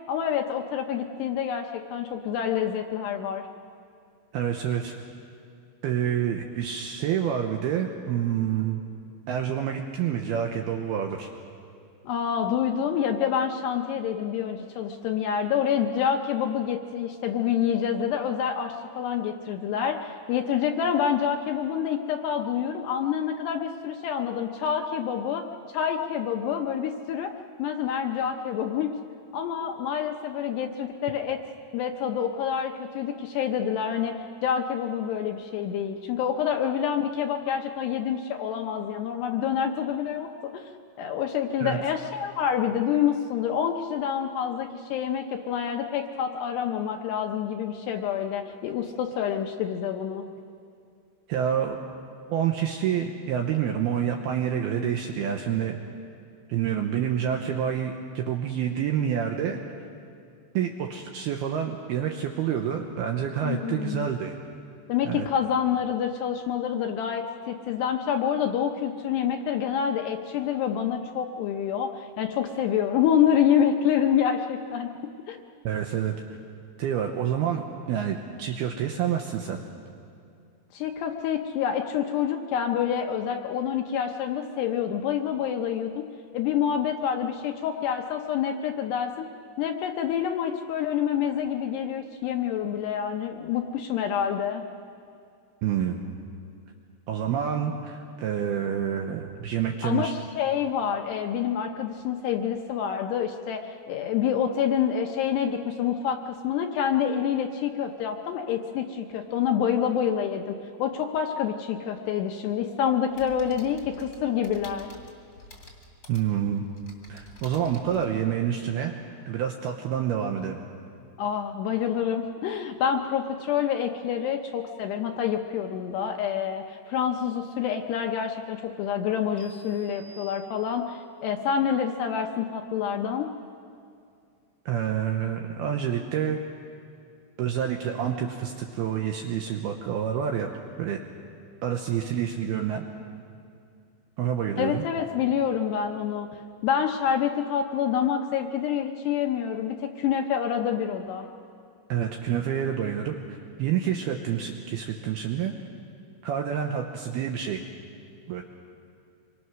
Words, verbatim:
Ama evet, o tarafa gittiğinde gerçekten çok güzel lezzetler var. Evet, evet. Ee, şey var bir de, hmm, Erzurum'a gittin mi? Cağ kebabı vardır. Aa, duydum ya, bir ben şantiyedeydim bir önce çalıştığım yerde. Oraya cağ kebabı getir işte bugün yiyeceğiz dediler. Özel aşçı falan getirdiler. Getirecekler ama ben cağ kebabını da ilk defa duyuyorum. Anlayana kadar bir sürü şey anladım. Çağ kebabı, çay kebabı, böyle bir sürü. Mesela meğer cağ kebabıymış. Ama maalesef böyle getirdikleri et ve tadı o kadar kötüydü ki şey dediler, hani cağ kebabı böyle bir şey değil. Çünkü o kadar övülen bir kebap gerçekten yediğim şey olamaz yani. Normal bir döner tadı bile yoktu. E, o şekilde. Evet. E, şey var bir de duymuşsundur. on kişiden fazla kişiye yemek yapılan yerde pek tat aramamak lazım gibi bir şey böyle. Bir usta söylemişti bize bunu. Ya on kişi, ya bilmiyorum, o yapan yere göre değişir ya. Şimdi bilmiyorum, benim cağ kebabı, kebabı yediğim yerde bir otuz kişiye falan yemek yapılıyordu. Bence gayet de güzeldi. Demek ki yani kazanlarıdır, çalışmalarıdır, gayet titizlenmişler. Bu arada Doğu kültürünün yemekleri genelde etçildir ve bana çok uyuyor. Yani çok seviyorum onların yemeklerini gerçekten. Evet, evet. Şey var, o zaman yani çiğ köfteyi sevmezsin sen. Çiğ köfteyi ya, e, ço- çocukken böyle özellikle on on iki yaşlarında seviyordum. Bayıla bayıla yiyordum. E, bir muhabbet vardı, bir şey çok yersen sonra nefret edersin. Nefret de değil ama hiç böyle önüme meze gibi geliyor. Hiç yemiyorum bile yani. Bıkmışım herhalde. Hmm. O zaman eee bir yemek Ama yemiş. şey var, e, benim arkadaşımın sevgilisi vardı. İşte e, bir otelin e, şeyine gitmişti, mutfak kısmına. Kendi eliyle çiğ köfte yaptı ama etli çiğ köfte. Ona bayıla bayıla yedim. O çok başka bir çiğ köfteydi şimdi. İstanbul'dakiler öyle değil ki, kısır gibiler. Hmm. O zaman bu kadar yemeğin üstüne biraz tatlıdan devam edelim. Aa, bayılırım. Ben profiterol ve ekleri çok severim. Hatta yapıyorum da. Ee, Fransız usulü ekler gerçekten çok güzel. Gramaj usulüyle yapıyorlar falan. Ee, sen neleri seversin tatlılardan? Eee, öncelikle özellikle Antep fıstıklı o yeşil yeşil baklavalar var ya, böyle arası yeşil yeşil görünen, ona Evet bayılıyorum. evet, biliyorum ben onu. Ben şerbeti tatlı damak zevkidir ya, hiç yiyemiyorum. Bir tek künefe arada bir o da. Evet, künefeye de bayılırım. Yeni keşfettim, keşfettim şimdi. Kardelen tatlısı diye bir şey. Böyle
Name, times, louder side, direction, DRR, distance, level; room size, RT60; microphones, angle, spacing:
voice 1, 0.1-3.5 12.0-25.4 25.7-27.3 27.6-29.0 29.3-31.4 31.7-40.6 41.0-50.2 63.4-64.1 64.9-74.9 75.3-75.4 80.7-86.0 86.3-89.3 89.6-94.6 99.8-114.9 121.2-133.3 144.6-146.3 146.6-151.3, left 8 dB, 75° left, 4 dB, 2.6 m, -27 dB
voice 2, 4.3-5.0 5.8-8.8 9.3-11.3 41.6-41.8 51.3-51.8 52.3-55.8 56.5-59.6 60.5-64.3 65.0-65.3 75.6-76.1 76.8-79.6 95.6-96.0 97.1-100.1 116.1-116.6 117.1-118.9 119.3-120.6 134.7-136.4 137.4-140.5 140.8-141.0 141.6-142.8 144.2-144.8 151.9-155.5 156.2-157.6 158.3-158.4, right 9 dB, 75° right, 3 dB, 2.4 m, -28 dB
sound 1, 113.1-118.7, left 2 dB, 30° left, 1.9 m, -49 dB
sound 2, 129.4-131.1, right 2 dB, 10° right, 2.5 m, -53 dB
25.5 x 24.5 x 6.3 m, 2.4 s
omnidirectional pair, 5.6 m